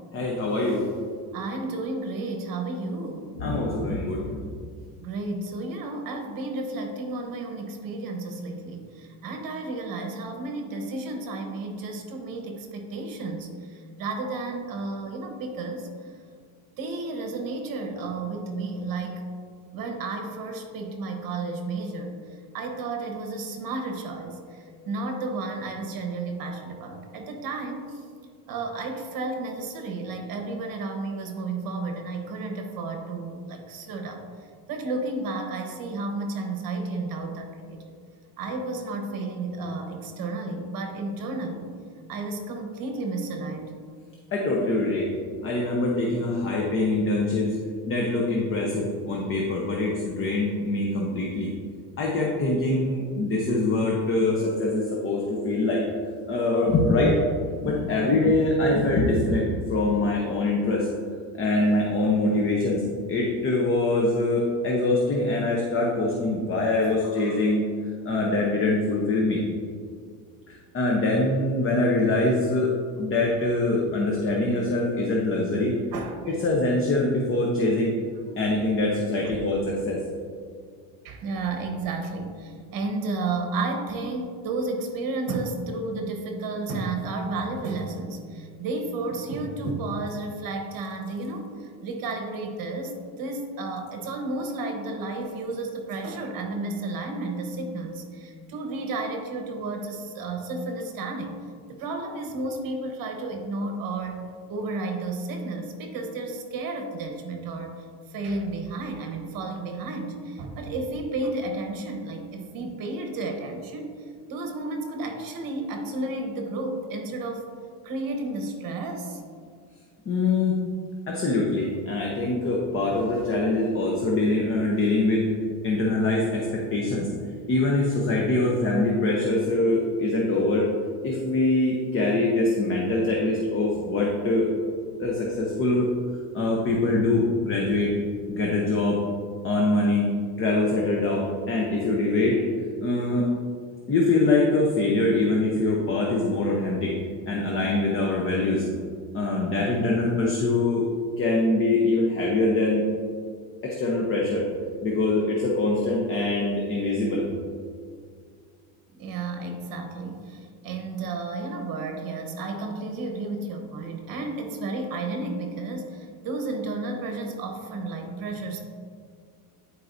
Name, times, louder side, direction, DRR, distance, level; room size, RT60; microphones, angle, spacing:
voice 1, 0.1-0.9 3.4-4.5 44.3-45.1 45.4-47.6 47.9-51.5 52.0-55.8 56.3-57.2 57.6-60.9 61.4-62.8 63.1-67.6 68.0-69.4 70.5-72.7 73.0-75.7 76.4-77.9 78.4-80.0 120.1-120.6 121.1-125.3 125.6-127.1 127.5-130.7 131.0-134.5 135.0-135.9 136.3-138.0 138.3-139.0 139.4-140.1 140.4-142.4 142.8-143.2 143.9-146.9 147.3-148.6 149.1-150.9 151.2-152.9 153.6-154.5 154.8-157.2, left 2 dB, 30° left, -2 dB, 0.8 m, -24 dB
voice 2, 1.3-3.3 5.0-15.9 16.8-19.2 19.7-22.2 22.5-27.9 28.5-34.2 34.7-37.8 38.4-41.7 42.1-43.7 75.9-76.2 79.2-79.3 81.0-101.4 101.7-104.2 104.5-107.7 108.1-113.9 114.3-117.5 117.8-119.2 158.9-168.6, right 3 dB, 50° right, 4 dB, 1.2 m, -32 dB
10.5 x 4.8 x 2.6 m, 2.1 s
cardioid pair, 135°, 45 cm